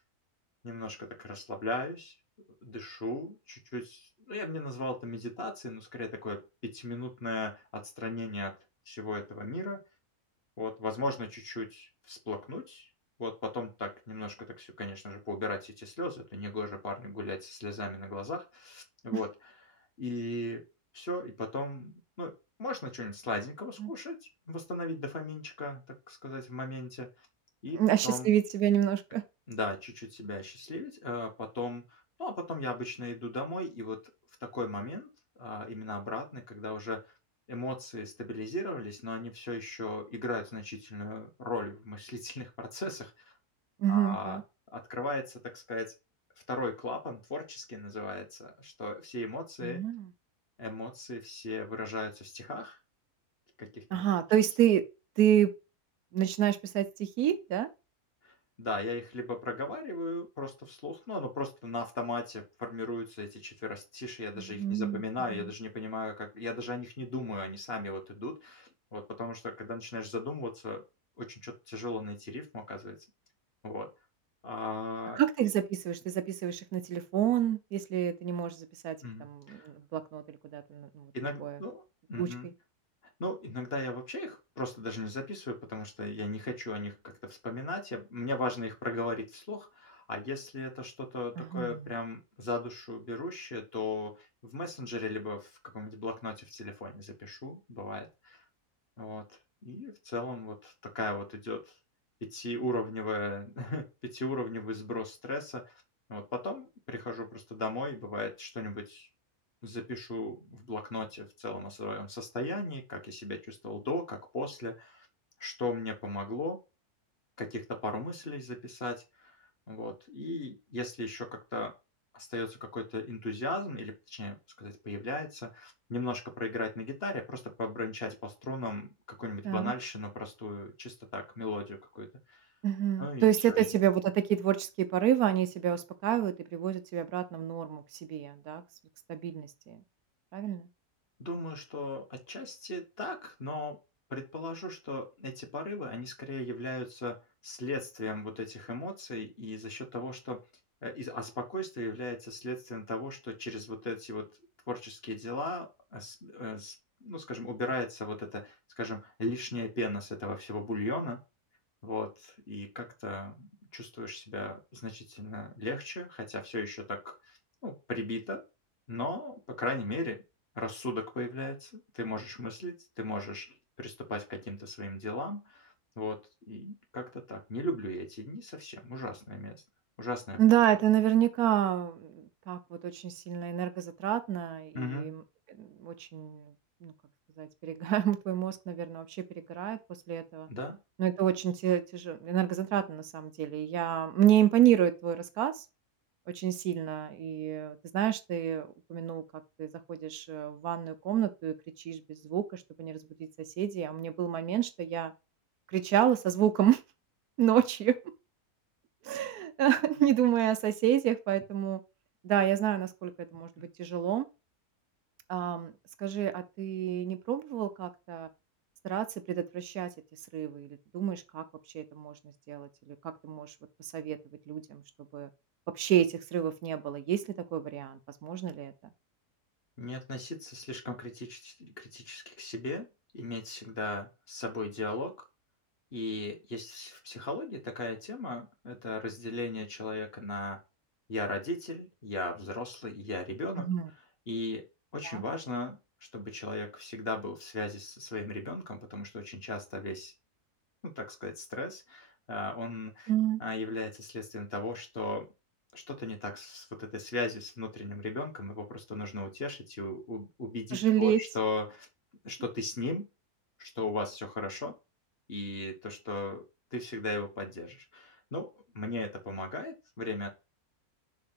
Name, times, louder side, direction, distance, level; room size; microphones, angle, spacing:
voice 1, 0.6-2.1 2.6-8.5 8.9-9.8 10.6-12.9 13.2-19.5 20.0-20.6 20.9-22.3 22.6-24.2 24.5-25.8 26.1-27.1 27.6-28.3 29.5-34.0 34.5-35.1 35.4-37.0 37.5-43.3 43.9-44.4 44.7-45.9 46.5-49.8 50.6-52.8 53.6-54.0 58.2-70.8 71.2-73.0 73.6-73.9 74.4-75.2 79.0-79.7 81.1-81.8 82.1-82.5 83.2-87.0 87.2-98.4 99.0-99.2 99.6-101.7 102.2-105.8 106.1-109.1 109.6-115.1 115.4-116.6 117.4-119.3 119.7-121.7 122.1-132.5 133.0-133.7 141.2-143.8 144.1-147.2 147.4-150.4 150.8-154.3 154.7-156.7 157.0-161.2 161.8-167.4 167.6-168.4 168.9-170.2 170.5-173.5 173.8-176.2 176.5-179.6 180.0-180.4 184.7-185.1 190.5-190.8 213.6-213.7 229.8-232.9 233.1-235.1 235.9-240.6 241.1-243.7 244.3-244.6 244.9-245.8 246.1-250.1 250.8-253.1 253.4-255.3 255.7-261.9 262.2-263.1 263.6-264.7 265.3-266.4 266.7-268.5 268.7-270.3, left 2 dB, 40° left, 1.5 m, -37 dB
voice 2, 27.8-29.2 43.8-44.4 49.6-50.1 53.9-54.8 55.2-55.5 56.1-57.7 64.4-65.0 65.3-65.5 75.2-81.1 81.4-81.6 82.2-82.5 91.4-91.9 129.4-129.7 132.6-137.8 138.1-138.6 139.1-139.8 140.3-140.7 180.4-185.2 185.6-186.5 186.8-186.9 187.4-189.2 189.5-189.8 190.1-190.5 191.0-195.6 196.3-199.2 199.6-201.6 201.9-203.0 203.6-205.1 205.7-206.8 207.4-208.0 209.1-211.8 212.2-214.3 215.3-215.7 216.0-218.3 218.8-219.9 220.3-221.4 221.7-222.1 222.5-223.0 223.2-223.5 223.8-224.2 224.5-224.8 225.1-225.3 225.8-227.2 227.5-228.7 243.6-243.9 245.0-245.2 253.1-253.4 260.7-261.2, right 11 dB, 75° right, 1.2 m, -29 dB
6.7 x 3.7 x 5.1 m
omnidirectional pair, 1.6 m